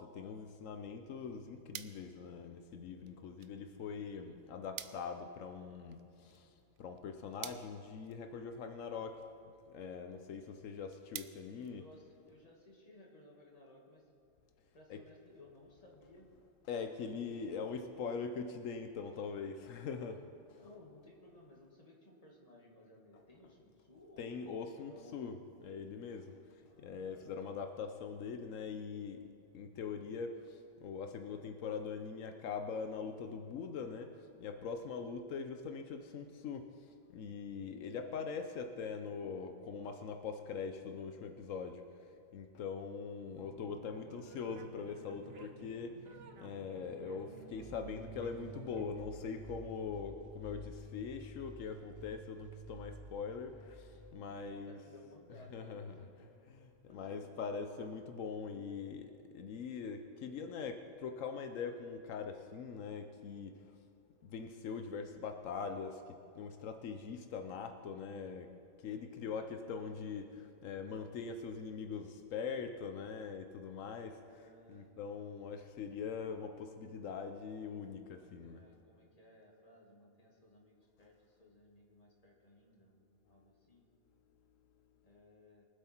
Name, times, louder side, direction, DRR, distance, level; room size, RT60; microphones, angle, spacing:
voice 1, 0.0-9.2 9.7-11.8 14.9-15.0 16.7-20.6 24.2-25.4 25.6-29.3 29.5-41.8 42.3-46.1 46.4-54.8 55.5-56.0 56.5-63.6 64.2-68.5 68.8-78.6, left 5 dB, 85° left, 6 dB, 1.1 m, -42 dB
sound 1, 1.1-12.5, right 10 dB, 70° right, 0.9 m, -54 dB
voice 2, 11.0-14.1 14.7-16.3 17.1-17.6 20.6-25.2 26.6-27.6 47.2-47.9 53.5-53.8 54.3-56.3 56.9-57.4 69.2-70.1 74.3-74.9 78.2-83.9 85.0-85.7, left 1 dB, 30° left, -2 dB, 2.1 m, -60 dB
sound 2, 43.4-49.0, right 5 dB, 55° right, 1.1 m, -54 dB
sound 3, 47.5-54.1, right 1 dB, 15° left, 3.3 m, -51 dB
23.0 x 8.0 x 4.5 m, 2.5 s
omnidirectional pair, 1.3 m